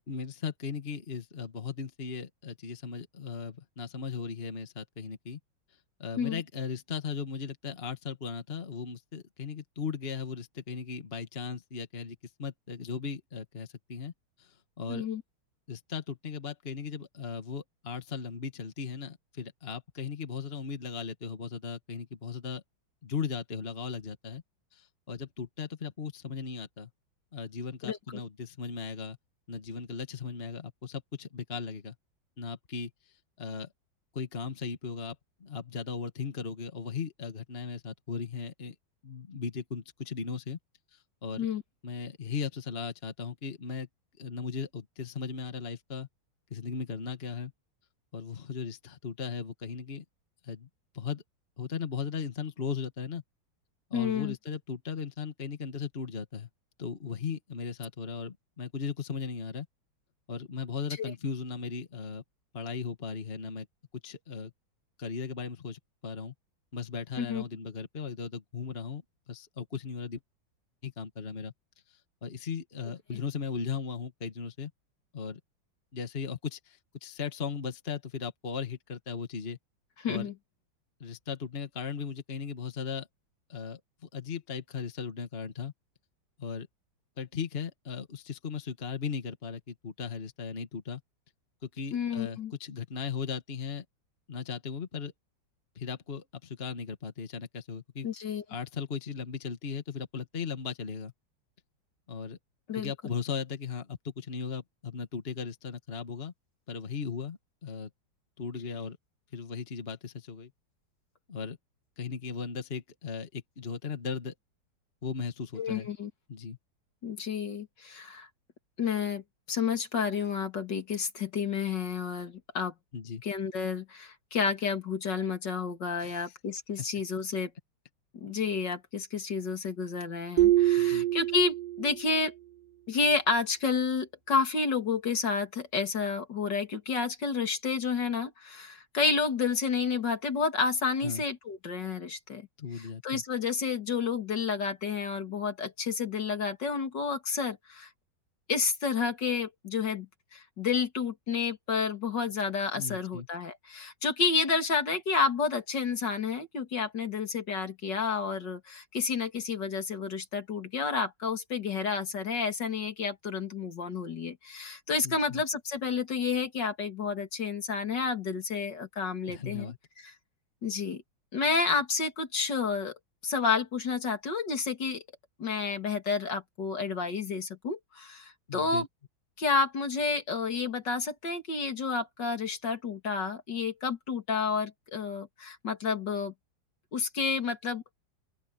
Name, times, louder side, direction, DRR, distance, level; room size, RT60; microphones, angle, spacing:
voice 1, 0.1-5.4 6.0-14.1 14.4-15.1 15.7-22.6 23.0-24.4 24.7-26.9 27.3-29.2 29.5-31.9 32.4-32.9 33.4-33.7 34.1-38.7 39.0-40.6 40.9-41.5 41.8-43.9 44.2-46.1 46.5-47.5 48.1-50.0 50.4-50.7 50.9-51.2 51.6-53.2 53.9-56.5 56.8-59.7 60.3-62.2 62.5-63.7 64.0-64.5 65.0-66.3 66.7-69.0 69.3-70.2 70.8-71.5 72.2-74.7 75.1-75.4 75.9-79.6 80.1-80.3 81.0-83.1 83.5-85.7 86.4-86.7 87.2-91.0 91.7-93.8 94.3-95.1 95.7-98.1 98.5-101.1 102.1-102.4 102.7-106.3 106.7-107.9 108.4-109.0 109.3-110.5 111.3-111.6 112.0-114.3 115.0-115.9 116.3-116.6 122.9-123.2 126.0-126.3 130.7-131.1 141.0-141.2 142.6-143.2 152.7-153.3 165.0-165.4 169.3-169.8 178.5-178.8, left 6 dB, 30° left, 1.7 m, -37 dB
voice 2, 14.9-15.2 27.8-28.0 41.4-41.6 53.9-54.3 61.0-61.1 67.2-67.4 80.0-80.3 91.9-92.5 98.0-98.4 102.7-102.9 115.6-116.1 117.0-118.3 118.8-122.7 123.2-127.5 128.2-132.3 132.9-142.5 142.8-147.9 148.5-169.7 170.6-171.0 171.3-173.0 173.2-175.0 175.4-178.9 179.4-186.3 186.9-187.8, left 5 dB, 60° left, 2.8 m, -30 dB
sound 1, 130.4-132.1, right 13 dB, 30° right, 1.0 m, -25 dB
open air
omnidirectional pair, 2.2 m